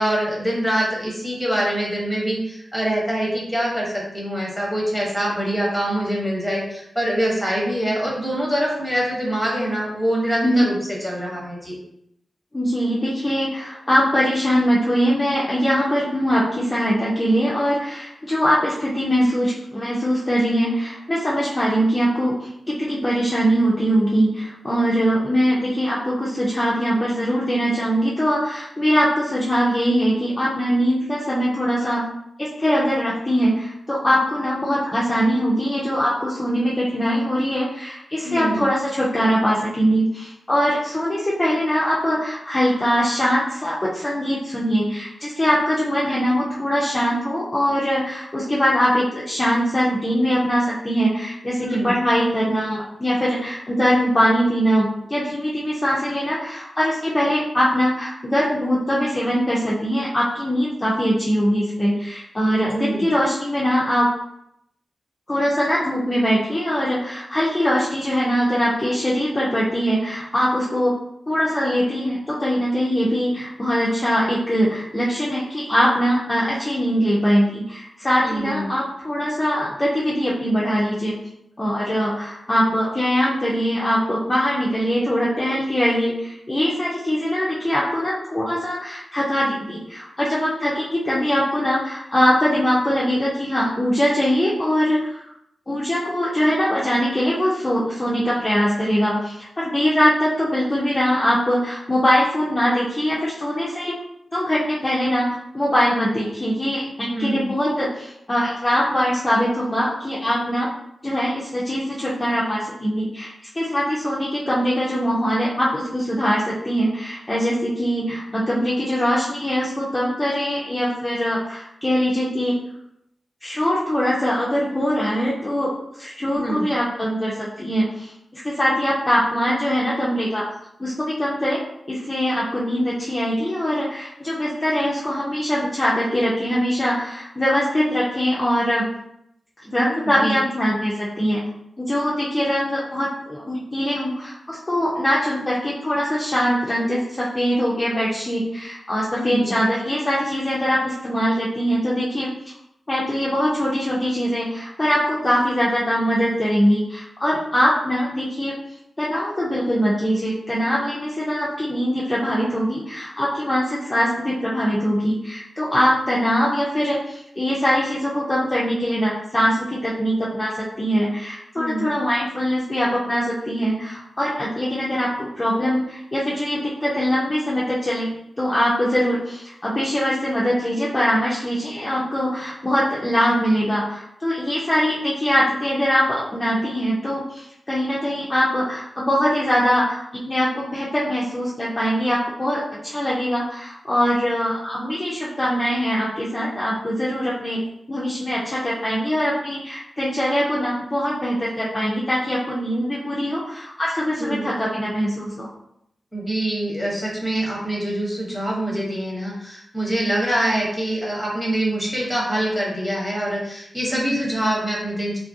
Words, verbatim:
और दिन-रात इसी के बारे में दिन में भी अ, रहता है कि क्या कर सकती हूँ ऐसा, कुछ ऐसा बढ़िया काम मुझे मिल जाए, पर व्यवसाय भी है और दोनों तरफ मेरा जो दिमाग है ना, वो हुँ, निरंतर हुँ। रूप से चल रहा है। जी। जी, देखिए आप परेशान मत होइए, मैं यहाँ पर हूँ आपकी सहायता के लिए और जो आप स्थिति महसूस महसूस कर रही हैं, मैं समझ पा रही हूँ कि आपको कितनी परेशानी होती होगी। और अ, मैं देखिए आपको कुछ सुझाव यहाँ पर ज़रूर देना चाहूँगी, तो अ, मेरा आपको सुझाव यही है कि आप ना नींद का समय थोड़ा-सा स्थिर अगर रखती हैं, तो आपको ना बहुत आसानी होगी, ये जो आपको सोने में कठिनाई हो रही है, इससे आप हुँ, थोड़ा-सा छुटकारा पा सकेंगी। और सोने से पहले ना आप हल्का शांत-सा कुछ संगीत सुनिए, जिससे आपका जो मन है ना वो थोड़ा शांत हो और उसके बाद आप एक शांत-सा रूटीन भी अपना सकती हैं, जैसे कि हुँ, पढ़ाई करना या फिर गर्म पानी पीना या धीमी-धीमी साँसें लेना। और उसके पहले आप ना गर्म दूध का भी सेवन कर सकती हैं, आपकी नींद काफ़ी अच्छी होगी इससे। और दिन की जी। रोशनी में ना आप थोड़ा-सा ना धूप में बैठिए और हल्की रोशनी जो है ना अगर आपके शरीर पर पड़ती है, आप उसको थोड़ा-सा लेती हैं, तो कहीं न कहीं ये भी बहुत अच्छा एक लक्षण है कि आप ना अ, अच्छी नींद ले पाएँगी। साथ ही ना हुँ, आप थोड़ा-सा गतिविधि अपनी बढ़ा लीजिए और आप व्यायाम करिए, आप बाहर निकलिए, थोड़ा टहल के आइए। ये सारी चीज़ें ना देखिए आपको ना थोड़ा-सा थका देंगी और जब आप थकेंगी तभी आपको ना आपका दिमाग को लगेगा कि हाँ, ऊर्जा चाहिए और ऊर्जा को जो है ना बचाने के लिए वो सो सोने का प्रयास करेगा। और देर रात तक तो बिल्कुल भी ना आप मोबाइल फ़ोन ना देखिए या फिर सोने से दो घंटे पहले ना मोबाइल मत देखिए। ये आपके लिए हुँ, बहुत अ, रामबाण साबित होगा कि आप ना जो है इस चीज़ से छुटकारा पा सकेंगी। इसके साथ ही सोने के कमरे का जो माहौल है आप उसको सुधार सकती हैं। अ, जैसे कि अ, कमरे की जो रोशनी है उसको कम करें या फिर अ, कह लीजिए कि शोर थोड़ा-सा अगर हो रहा है, तो शोर को हुँ, भी आप कम कर सकती हैं। इसके साथ ही आप तापमान जो है ना कमरे का, उसको भी कम करें, इससे आपको नींद अच्छी आएगी और जो बिस्तर है, उसको हमेशा बिछा कर के रखें, हमेशा व्यवस्थित रखें और रंग का भी आप जी। ध्यान दे सकती हैं। जो देखिए रंग बहुत भड़कीले हों, उसको ना चुन करके थोड़ा-सा शांत रंग जैसे सफ़ेद हो गया बेडशीट और सफ़ेद हुँ, चादर, ये सारी चीज़ें अगर आप इस्तेमाल करती हैं, तो देखिए है तो ये बहुत छोटी-छोटी चीज़ें, पर आपको काफ़ी ज़्यादा ना मदद करेंगी। और आप ना देखिए तनाव तो बिल्कुल मत लीजिए, तनाव लेने से ना आपकी नींद ही प्रभावित होगी, आपकी मानसिक स्वास्थ्य भी प्रभावित होगी। तो आप तनाव या फिर ये सारी चीज़ों को कम करने के लिए ना साँसों की तकनीक अपना सकती हैं, हुँ, थोड़ा-थोड़ा माइंडफुलनेस भी आप अपना सकती हैं। और अ, लेकिन अगर आपको प्रॉब्लम या फिर जो ये दिक्कत है लंबे समय तक चले, तो आप ज़रूर अ, पेशेवर से मदद लीजिए, परामर्श लीजिए, आपको बहुत लाभ मिलेगा। तो ये सारी देखिए आदतें अगर आप अपनाती हैं, तो कहीं न कहीं आप बहुत ही ज़्यादा अपने आप को बेहतर महसूस कर पाएँगी, आपको बहुत अच्छा लगेगा और अ, मेरी शुभकामनाएँ हैं आपके साथ। आप ज़रूर अपने भविष्य में अच्छा कर पाएँगी और अपनी दिनचर्या को ना बहुत बेहतर कर पाएँगी ताकि आपको नींद भी पूरी हो और सुबह-सुबह हुँ। थका भी ना महसूस हो। जी अ, सच में आपने जो-जो सुझाव मुझे दिए ना, मुझे लग रहा है कि अ, आपने मेरी मुश्किल का हल कर दिया है और ये सभी सुझाव मैं अपनी दिनच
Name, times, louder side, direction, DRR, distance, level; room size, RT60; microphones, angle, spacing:
voice 1, 0.0-10.8 11.0-11.8 38.2-38.6 51.6-51.9 62.7-63.1 78.2-78.7 107.1-107.5 126.4-126.7 140.0-140.4 149.1-149.5 171.6-171.9 204.2-204.5 206.1-215.2, right 1 dB, 5° right, -4 dB, 0.8 m, -24 dB
voice 2, 12.5-32.1 32.4-64.1 65.3-70.9 71.3-81.2 81.6-95.2 95.7-104.0 104.3-105.3 105.5-110.7 111.0-122.6 123.4-125.7 126.0-130.4 130.8-131.6 131.9-138.8 139.6-141.4 141.8-152.3 152.9-158.5 159.0-178.1 178.4-205.5, equal, 15° left, -7 dB, 0.4 m, -22 dB
2.6 x 2.4 x 2.6 m, 0.77 s
wide cardioid pair, 165°, 0 cm